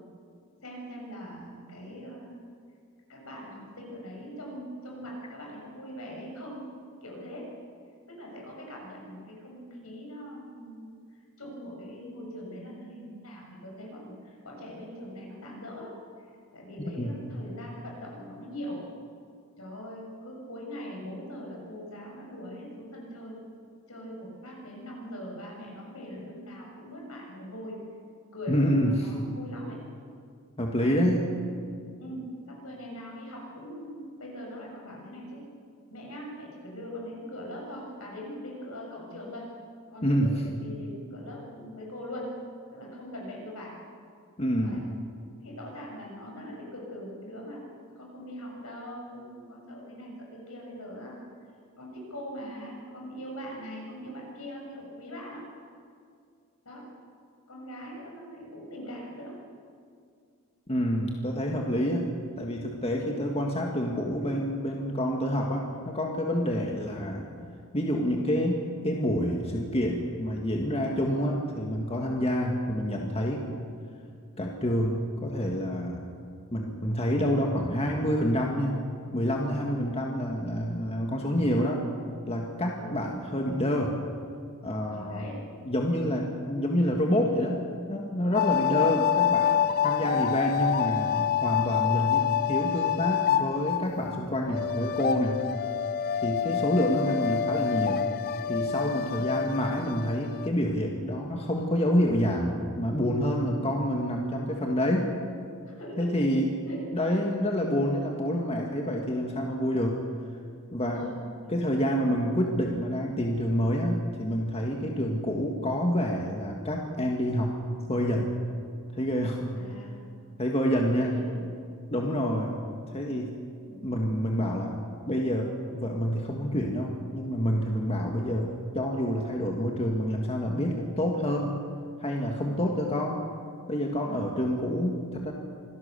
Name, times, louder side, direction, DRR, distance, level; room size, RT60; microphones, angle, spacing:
voice 1, 0.6-2.4 3.1-6.6 7.0-7.5 8.1-10.9 11.4-16.3 16.5-18.8 19.6-23.4 23.9-27.8 28.3-29.8 30.8-30.9 32.0-35.4 35.9-39.5 39.9-42.3 42.7-43.8 44.6-44.8 45.4-50.1 50.5-51.2 51.8-55.4 56.7-56.9 57.5-59.3 62.8-63.1 73.3-73.6 82.7-83.0 84.9-85.4 96.3-96.5 98.8-99.3 103.4-103.7 105.7-106.3 106.7-107.2 110.8-111.1 111.4-111.8 119.6-119.9 120.6-121.5 121.9-122.2 123.7-123.9 127.8-128.0 132.4-132.7 134.0-134.3, equal, 70° left, -1 dB, 7.1 m, -42 dB
voice 2, 28.5-28.9 30.6-31.3 40.0-40.3 44.4-44.8 60.7-62.1 62.4-67.2 67.7-73.4 74.4-76.1 76.5-78.8 79.1-81.8 82.3-83.9 84.6-85.2 85.7-87.6 87.9-95.4 96.2-98.1 98.5-105.1 106.0-106.5 106.9-110.0 110.7-111.0 111.5-117.5 117.9-118.3 118.9-119.5 120.4-121.2 121.9-122.6 122.9-123.3 123.8-124.8 125.1-131.6 132.0-133.2 133.7-135.3, equal, 30° left, 0 dB, 1.8 m, -28 dB
sound 1, 88.3-94.2 94.5-100.5, left 9 dB, 45° left, 0.5 m, -27 dB
26.0 x 17.5 x 6.8 m, 2.3 s
head